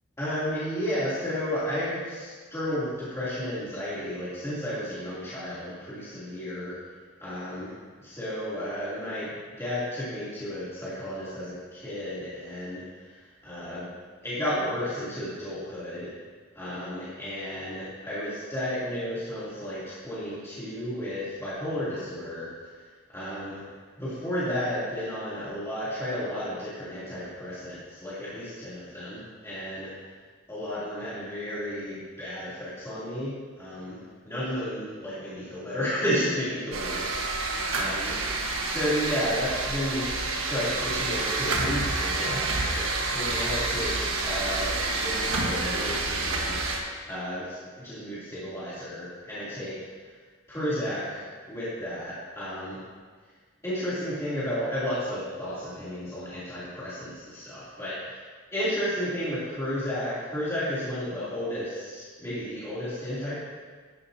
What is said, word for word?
Um, yeah, so I've struggled with depression and anxiety like since I was a young child, pretty severe. Um, so uh, my dad took me to a psychologist as a kid, and uh, it got worse into adulthood. Um, and I was diagnosed when I was like twenty-two with bipolar disorder. Um, Before that, I'd been on a lot, tried a lot of different antidepressants, like at least ten of them, and a lot of them had very bad effects on me. Um, none of them like made me feel better. They just made me feel worse. Um, so yeah, that's when we started looking at treatment. When I had to uh, uh, which is a mood stabilizer, and I take Prozac with that. Um, interesting thing about I have lots of thoughts and opinions on antidepressants and stuff, but interesting thing with Prozac, Prozac is one of the oldest, maybe the oldest anti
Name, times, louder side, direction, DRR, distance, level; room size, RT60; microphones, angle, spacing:
voice 1, 0.2-6.8 7.2-7.7 8.0-13.9 14.2-16.1 16.5-22.5 23.1-23.6 24.0-29.9 30.5-38.1 38.4-49.8 50.1-50.2 50.5-52.8 53.6-58.1 58.5-63.4, equal, 15° left, -12 dB, 2.8 m, -33 dB
sound 1, 36.7-46.8, right 3 dB, 80° right, 1.4 m, -28 dB
12.5 x 10.5 x 2.8 m, 1.5 s
head